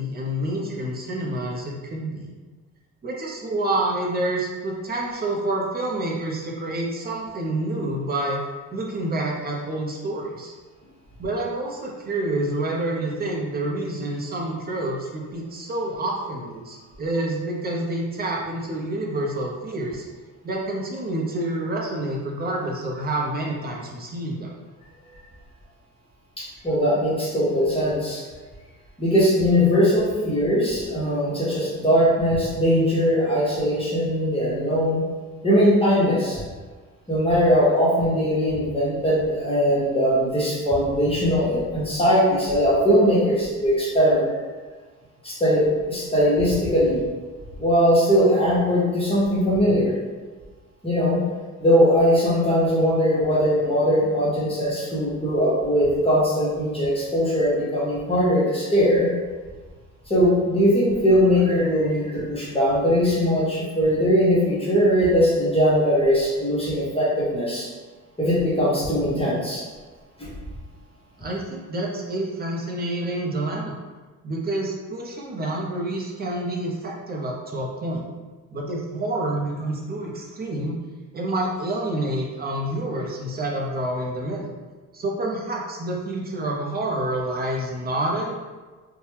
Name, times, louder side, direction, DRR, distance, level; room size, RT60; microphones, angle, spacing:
voice 1, 0.0-2.3 3.0-8.4 8.7-10.5 11.2-20.1 20.4-24.5 71.2-73.8 74.2-78.0 78.5-80.8 81.1-84.5 84.9-88.3, right 1 dB, 30° right, -1 dB, 0.7 m, -28 dB
voice 2, 26.4-28.2 29.0-35.0 35.4-36.4 37.1-44.3 45.2-47.0 47.6-49.9 50.8-51.2 51.6-59.1 60.1-67.7 68.2-69.6 70.2-70.3, equal, 20° left, -8 dB, 1.1 m, -20 dB
2.8 x 2.2 x 3.2 m, 1.3 s
cardioid pair, 90°, 30 cm